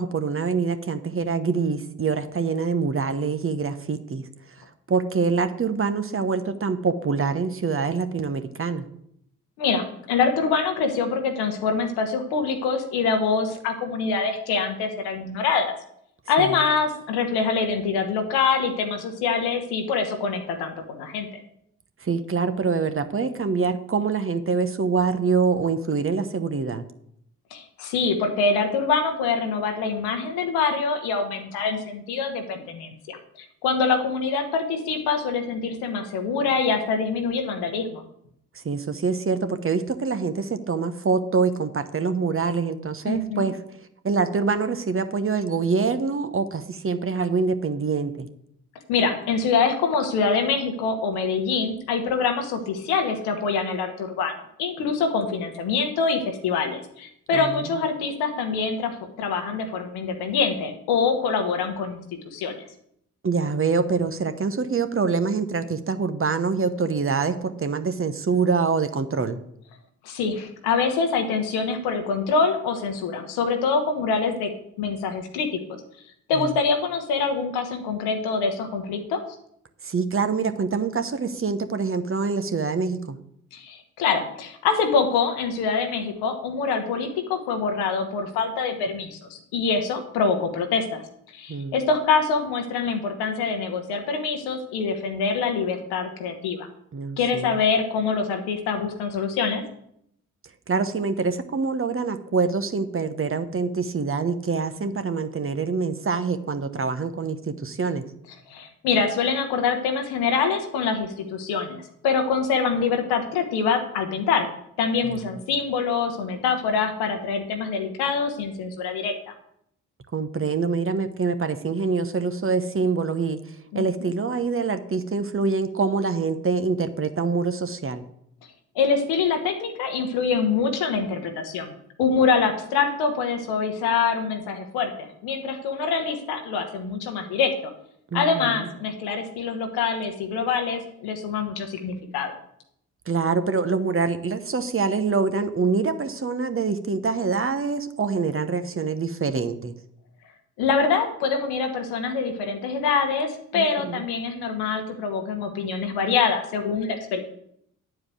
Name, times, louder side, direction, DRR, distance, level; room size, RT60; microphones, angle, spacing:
voice 1, 0.0-4.2 4.9-8.9 16.4-16.6 22.0-26.8 38.5-43.6 44.0-48.3 57.3-57.5 63.2-69.4 76.3-76.6 79.8-83.2 91.5-91.8 96.9-97.6 100.7-108.0 120.1-123.4 123.7-128.0 138.1-138.7 143.1-149.8 153.5-154.0, right 5 dB, 35° right, 10 dB, 1.1 m, -25 dB
voice 2, 9.6-15.7 16.3-21.3 27.5-33.2 33.6-38.0 43.1-43.5 48.9-54.3 54.6-62.0 62.3-62.5 70.0-74.5 74.8-75.6 76.3-79.2 83.5-91.0 91.3-96.7 97.2-99.6 104.8-104.9 108.5-114.5 114.8-119.1 123.7-123.9 128.7-131.7 132.0-137.7 138.1-142.4 150.6-157.2, left 5 dB, 80° left, 6 dB, 1.4 m, -25 dB
9.7 x 4.8 x 7.7 m, 0.72 s
hypercardioid pair, 40°, 38 cm